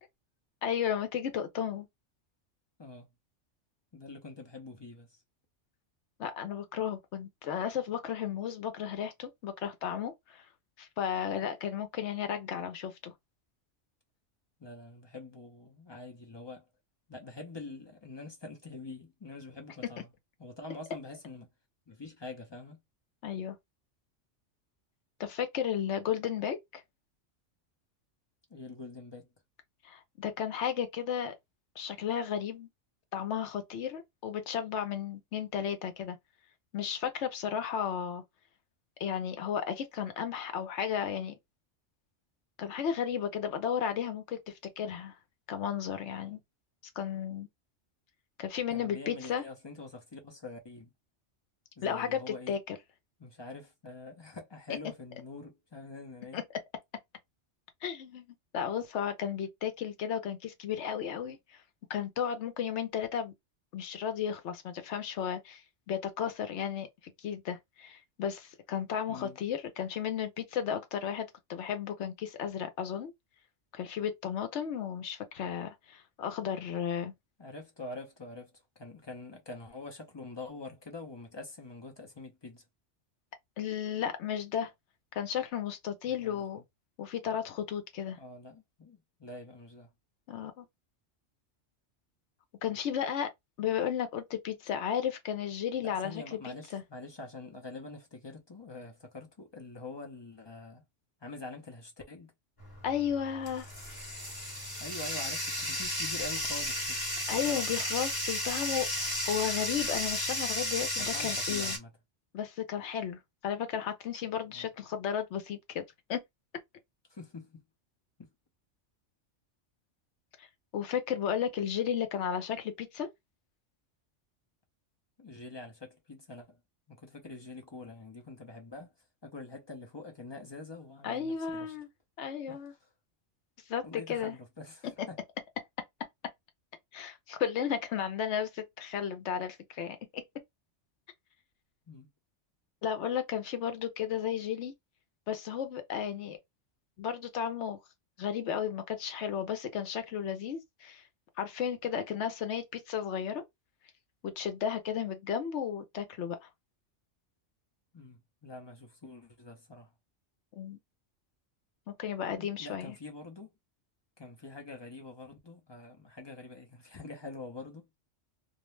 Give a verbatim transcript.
ايوه لما تيجي تقطمه. اه، ده اللي كنت بحبه فيه بس. لا انا بكرهه، كنت للاسف بكره الموز، بكره ريحته، بكره طعمه. فلا كان ممكن يعني ارجع لو شفته. لا لا، انا بحبه عادي، اللي هو ب- بحب ال... ان انا استمتع بيه، انا مش بحبه كطعم. هو طعم اصلا بحس ان ما- مفيش حاجه، فاهمه؟ ايوه. طب فاكر الجولدن باك؟ هي الجولدن باك. ده كان حاجة كده شكلها غريب، طعمها خطير، وبتشبع من اتنين تلاتة كده. مش فاكرة بصراحة. يعني هو أكيد كان قمح أو حاجة يعني. كان حاجة غريبة كده، بدور عليها ممكن تفتكرها كمنظر يعني. بس كان كان في منه كان بيعمل بالبيتزا. ايه؟ اصل انت وصفتي لي وصف غريب، لا زي وحاجة اللي هو ايه، بتتاكل. مش عارف آه، حلو في النور، مش عارف نعمل ايه. لا بص، هو كان بيتاكل كده، وكان كيس كبير قوي قوي. وكان تقعد ممكن يومين تلاتة مش راضي يخلص، ما تفهمش هو بيتكاثر يعني في الكيس ده. بس كان طعمه مم. خطير. كان في منه البيتزا ده اكتر واحد كنت بحبه، كان كيس ازرق اظن. كان فيه بالطماطم ومش فاكرة اخضر. عرفته عرفته عرفته، كان كان كان هو شكله مدور كده ومتقسم من جوه تقسيمة بيتزا. لا مش ده. كان شكله مستطيل يبقى مش ده. و... وفيه تلات خطوط كده. اه لا، لا يبقى مش ده. اه. وكان فيه بقى، بما انك قلت بيتزا، عارف كان الجيلي اللي لا على ثانية، شكل بيتزا. معلش معلش، عشان غالبا افتكرته آه، افتكرته اللي هو ال- آه، عامل زي علامة الهاشتاج. ايوه. ايوه ايوه عرفت، الكيس كبير قوي خالص كده. ايوه ما افتكرته. بيخلصش وطعمه. هو غريب، انا مش فاهمه لغايه دلوقتي كان ده طعمه كان خطير ايه. عامة. بس كان حلو، خلي بالك كانوا حاطين فيه برضه شويه اه. مخدرات بسيط كده. وفاكر بقولك الجيلي اللي كان على شكل بيتزا. الجيلي على شكل بيتزا؟ لا، انا كنت فاكر الجيلي كولا، يعني دي كنت بحبها. اكل الحتة اللي فوق كأنها ازازة واعمل ايوه. نفسي بشرب. ايوه بالظبط ده كده. تخلف بس. كلنا كان عندنا نفس التخلف ده على فكره يعني. لا بقولك كان في برضه كده زي جيلي، بس هو بيبقى يعني برضه طعمه غريب قوي، ما كانتش حلوه بس كان شكله لذيذ. عارفين كده اكنها صينيه بيتزا صغيره، وتشدها كده من الجنب وتاكله بقى. مم. لا ما شفتوش ده الصراحة. مم. ممكن يبقى قديم لا كان شوية. في برضو، كان في حاجة غريبة برضو، آه حاجة غريبة ايه، كان في حاجة حلوة برضو.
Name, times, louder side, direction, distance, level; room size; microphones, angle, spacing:
voice 1, 0.6-1.9 6.2-10.4 10.8-13.1 23.2-23.6 25.2-26.8 29.8-31.3 31.8-32.7 33.1-36.2 36.7-38.2 39.0-41.3 42.6-45.1 45.5-46.4 47.0-47.5 48.4-49.4 51.8-52.8 56.3-56.4 57.8-58.3 58.5-61.4 61.9-63.3 63.7-65.6 65.9-73.1 73.7-77.1 83.6-84.7 85.1-86.6 87.0-88.2 90.3-90.7 92.6-93.3 93.6-96.8 102.8-103.7 107.3-111.8 112.3-115.8 116.1-116.2 120.4-120.5 120.7-123.1 131.0-131.9 132.2-132.7 133.7-134.4 136.9-140.2 142.8-144.7 145.3-146.4 147.0-147.8 148.2-151.0 151.4-153.4 154.2-156.4 160.6-160.8 161.9-162.9, left 8 dB, 70° left, 0.9 m, -34 dB
voice 2, 3.9-5.2 14.6-16.7 17.1-20.1 20.4-21.5 21.9-22.8 28.5-29.3 48.7-50.9 51.8-52.5 53.2-56.4 69.1-69.4 77.4-82.6 86.1-86.6 88.2-89.9 95.8-100.8 101.2-102.3 104.8-107.0 107.4-107.9 111.0-111.9 114.5-114.7 117.1-117.6 118.2-118.3 125.2-126.6 126.9-128.9 129.2-131.8 132.5-132.6 133.8-135.2 141.9-142.1 157.9-159.9 162.4-163.5 164.2-167.9, left 3 dB, 35° left, 0.4 m, -45 dB
Bathtub (filling or washing), 102.6-111.8, left 1 dB, 20° left, 1.0 m, -34 dB
2.5 x 2.0 x 3.0 m
omnidirectional pair, 1.2 m